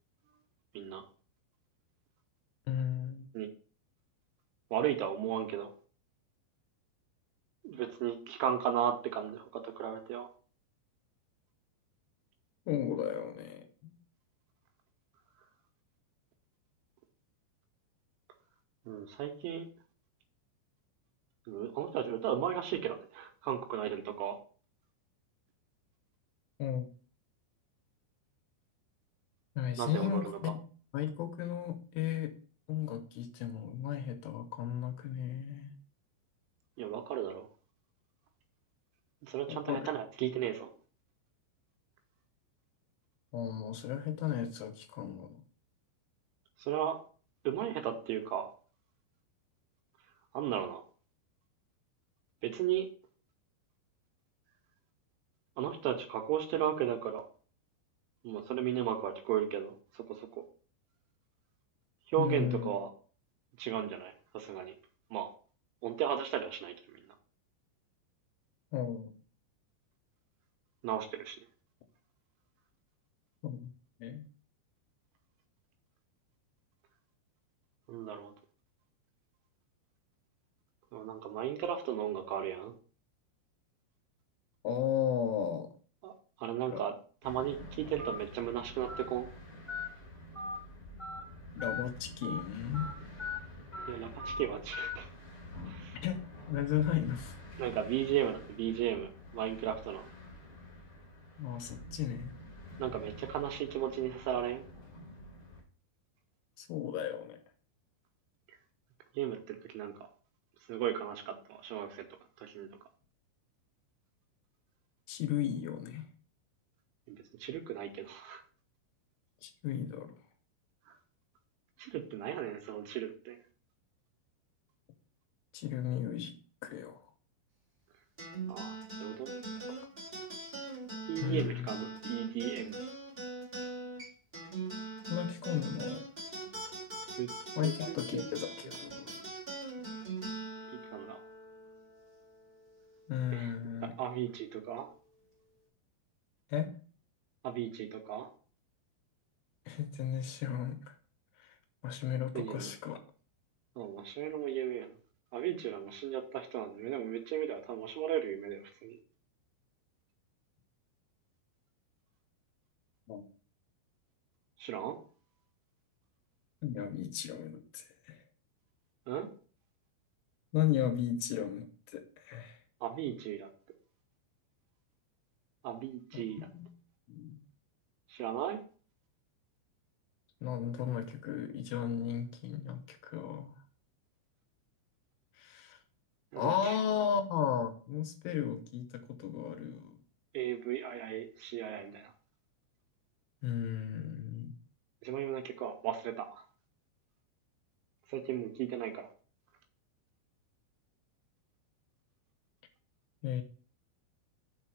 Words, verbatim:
みんな。うん。に悪いとは思わんけど、別に期間かなって感じ、他と比べては。そうだよね。うん、最近、うんあの人たち歌うまいらしいけどね。韓国のアイドルとかは。うん。なんか なんて思う シーエム のか。で外国の、えー音楽聴いてもうまい下手わかんなくね。いや、わかるだろう。それはちゃんとわかる。下手なやつ聞いてねえぞ。ああ、もうそれは下手なやつは聞かんわ。それは、うまい下手っていうか、なんだろうな。別に、あの人たち加工してるわけだから、まあ、それみんなうまくは聞こえるけど、そこそこ。う表現とかん。は違うんじゃないさすがに。まあ、音程外したりはしないけど、みんな。うん。直してるしね。うんえなんだろうと。でもなんかマインクラフトの音楽あるやん。ああ、あ、あれなんラ、か、たまに聞いてるとめっちゃ虚しくなってこん。いラボチキンや、ラパチキは違うえ、あれじゃないの？けど。なんか ビージーエム だって ビージーエム、マインクラフトの。ああ、そっちね。なんかめっちゃ悲しい気持ちにさせられん。そうだよね。ゲームやってる時なんか、すごい悲しかったわ。小学生とか、時にとか。チルいよね。別にチルくないけど。チルいだろ。チルってなんやねん、そのチルって。チルミュージックよ。ああ、そういうこと う ?イーディーエム 聞ん。かんの ?イーディーエム。そんな聞こんのうん、俺ちょっと聞いてたけど。聞いてたんだ。うーん。あアビーチーとかえアビーチーとかえ全然知らん。マシュメロとかしか。あ、マシュメロも有名やな。アビーチーはもう死んじゃった人なんで、でもめっちゃ有名だよ。多分マシュマロより有名だよ、普通に。あ知らん何はビーチラムって。ん何はビーチラムって。アビーチーだって。アビーチーだって。知らないなん、どんな曲一番人気な曲は。なんだっけ ああ、このスペルを聞いたことがあるわ。エーブイアイアイシーアイアイ みたいな。うーん。一番有名な曲は忘れた。最近もう聞いてないから。え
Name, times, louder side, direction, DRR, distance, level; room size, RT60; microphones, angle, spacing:
voice 1, 2.7-3.3 12.7-14.0 26.6-26.9 29.6-30.6 30.9-32.3 32.7-35.7 39.5-39.9 43.3-45.4 62.2-62.7 68.7-69.1 73.4-73.7 74.0-74.3 84.6-85.7 86.7-86.8 91.6-92.9 95.9-97.4 101.4-102.3 106.6-107.4 115.1-116.0 119.4-120.2 125.5-126.3 126.6-127.0 131.2-131.7 135.1-136.0 137.6-139.2 143.1-143.9 146.5-146.7 149.7-151.0 151.8-153.0 163.1-163.2 166.6-168.2 170.5-172.6 176.1-176.7 177.1-177.4 180.4-183.6 185.4-185.8 186.4-190.0 193.4-194.5 203.2-203.4, left 10 dB, 85° left, 7 dB, 3.3 m, -35 dB
voice 2, 4.7-5.7 7.6-10.3 18.9-19.7 21.5-24.4 29.8-30.5 36.8-37.5 39.2-40.7 46.6-47.0 47.4-48.5 50.3-50.8 52.4-52.9 55.6-57.2 58.2-60.4 62.1-62.9 63.6-64.7 65.1-65.3 65.8-67.0 70.8-71.4 77.9-78.3 80.9-82.7 86.0-86.1 86.4-86.9 87.2-89.3 93.9-95.1 95.7-96.0 97.6-100.0 102.8-104.6 109.1-109.9 110.7-112.1 112.4-112.7 117.1-118.4 120.9-121.0 121.8-123.4 128.5-129.3 131.1-132.8 137.2-137.3 137.6-138.2 140.7-141.2 143.3-143.5 144.0-144.9 147.4-148.3 152.3-152.7 153.8-154.9 155.3-159.0 164.6-165.0 169.1-169.3 172.8-173.5 175.6-176.5 178.1-178.6 186.3-186.7 190.3-192.1 195.0-196.3 198.1-199.1, right 11 dB, 85° right, 6 dB, 3.2 m, -35 dB
sound 1, 87.2-105.6, left 1 dB, 40° left, 2.4 m, -49 dB
Telephone, 88.0-88.1 88.9-89.0 89.7-89.8 90.3-90.6 91.0-91.2 91.6-91.8 92.2-92.4 92.7-92.9 93.2-93.4 93.7-93.9 94.2-94.4 94.7-94.9, left 3 dB, ahead, 2.1 m, -38 dB
sound 2, 128.2-142.9, right 3 dB, 45° right, 0.6 m, -42 dB
6.5 x 4.7 x 4.5 m, 0.40 s
omnidirectional pair, 5.6 m